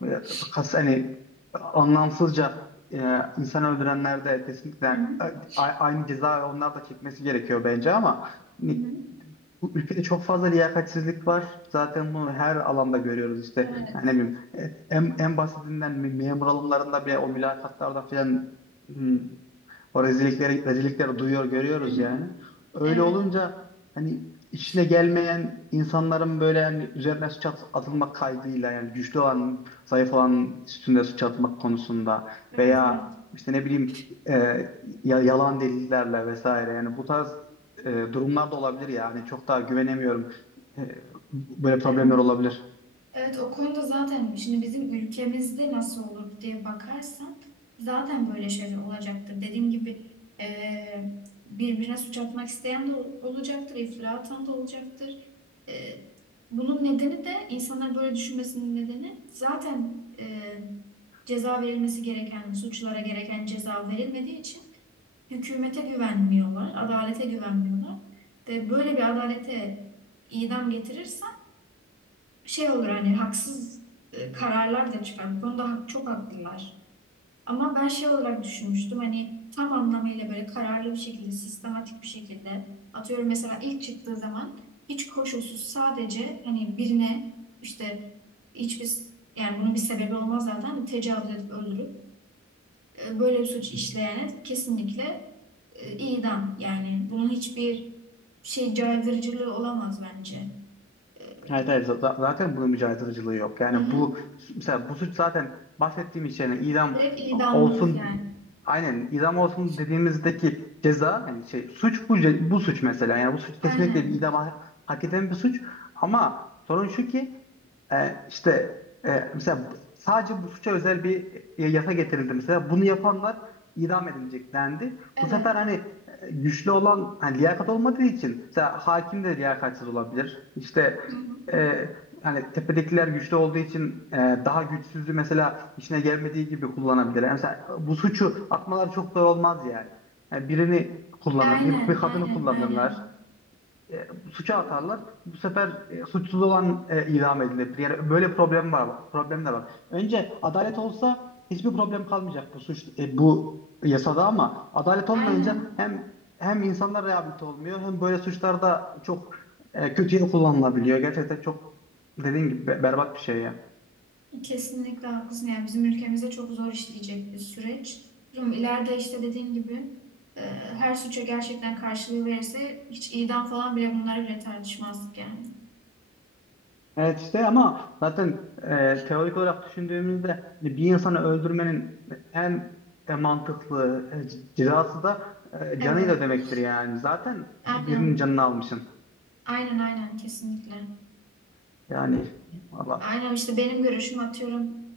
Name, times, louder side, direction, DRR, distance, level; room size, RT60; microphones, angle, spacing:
voice 1, 0.0-1.1 1.5-2.6 2.9-5.3 5.6-8.8 9.6-18.4 18.9-19.3 19.7-22.3 22.7-23.5 24.0-24.2 24.5-33.0 33.3-34.0 34.3-37.3 37.8-40.4 40.8-41.0 41.3-42.6 101.5-104.1 104.5-105.5 105.8-107.0 107.3-108.0 108.6-116.4 116.7-117.3 117.9-118.7 119.0-119.7 120.0-123.4 123.8-125.8 126.1-131.1 131.5-139.9 140.3-140.9 141.2-142.9 143.9-153.4 153.8-156.0 156.4-159.4 159.7-161.6 162.2-163.6 177.0-182.6 183.1-187.4 187.8-188.8 191.9-193.0, left 2 dB, 30° left, 4 dB, 0.9 m, -25 dB
voice 2, 4.9-5.2 5.5-5.7 8.7-9.0 13.6-14.0 21.8-22.3 22.8-23.2 24.6-24.8 32.5-33.0 33.9-34.0 41.9-42.2 43.1-47.3 47.8-50.1 50.4-51.2 51.5-55.1 55.7-56.0 56.5-60.7 61.3-64.6 65.3-68.0 68.5-69.8 70.3-71.3 72.4-73.7 74.1-76.7 77.5-82.7 82.9-84.5 84.9-87.3 87.6-88.0 88.5-89.0 89.4-91.9 93.0-95.2 95.7-97.8 98.4-100.6 101.2-101.7 103.7-104.1 106.9-108.2 113.6-114.1 125.2-125.5 131.1-131.4 141.4-143.0 144.6-144.8 155.1-155.6 164.3-168.0 168.3-169.9 170.4-175.5 185.8-186.1 187.6-188.1 189.5-190.9 193.0-194.8, right 2 dB, 75° right, 5 dB, 3.7 m, -29 dB
29.5 x 12.5 x 7.9 m, 0.91 s
head